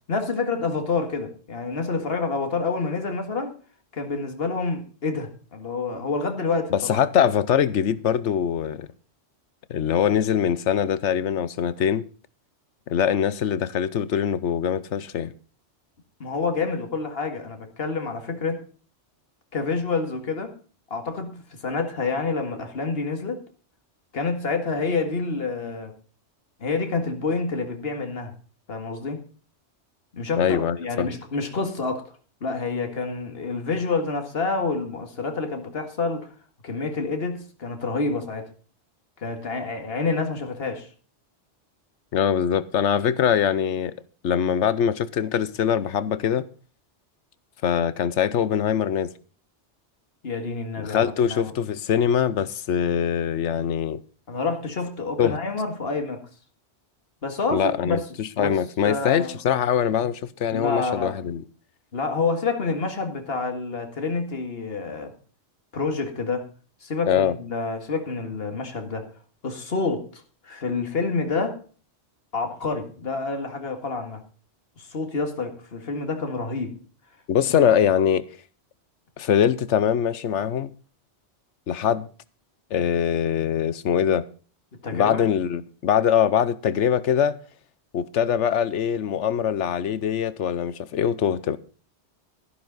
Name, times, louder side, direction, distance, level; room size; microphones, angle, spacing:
voice 1, 0.1-3.5 3.9-7.0 16.2-18.6 19.5-20.5 20.9-23.4 24.1-25.9 26.6-28.3 28.7-29.2 30.1-32.0 32.4-36.3 36.6-38.5 39.2-40.9 50.2-51.5 54.3-56.3 57.2-58.1 58.4-59.3 60.5-61.2 61.9-65.1 65.7-66.5 66.8-69.1 69.4-71.6 72.3-74.2 74.8-76.7 77.6-77.7 84.8-85.3, left 4 dB, 55° left, 2.1 m, -28 dB
voice 2, 6.7-8.9 9.7-12.0 12.9-15.3 30.4-31.1 42.1-43.9 44.2-46.4 47.6-49.1 50.8-54.0 55.2-55.4 57.5-61.4 67.0-67.3 77.3-78.2 79.2-80.7 81.7-82.1 82.7-84.3 84.9-87.4 87.9-91.6, left 8 dB, 80° left, 1.1 m, -23 dB
13.0 x 11.5 x 3.9 m
omnidirectional pair, 1.2 m